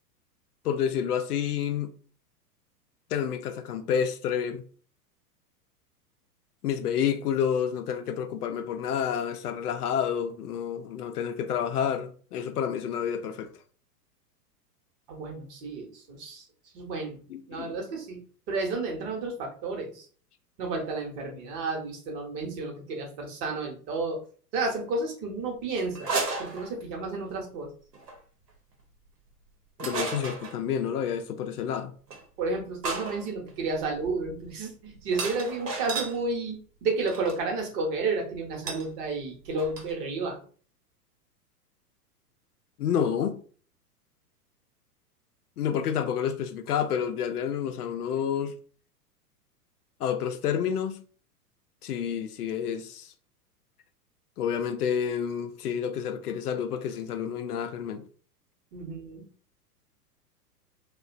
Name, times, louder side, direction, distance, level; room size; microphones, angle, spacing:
voice 1, 0.6-1.9 3.1-4.6 6.6-13.5 17.3-17.7 29.8-31.9 42.8-43.4 45.6-48.6 50.0-51.0 51.8-53.1 54.4-58.0, left 8 dB, 70° left, 0.5 m, -29 dB
voice 2, 15.1-16.4 16.7-17.2 17.5-18.2 18.5-20.1 20.6-24.2 24.5-26.1 26.4-27.7 32.4-40.4 58.7-59.3, right 3 dB, 35° right, 0.8 m, -31 dB
sound 1, 26.0-27.2 27.9-28.2 29.8-30.6 32.1-32.2 32.8-36.2 37.1-37.4 38.7-38.9 39.2-39.3 39.5-39.9, right 3 dB, 80° right, 0.8 m, -34 dB
2.7 x 2.1 x 2.5 m
figure-of-eight pair, 105°, 47 cm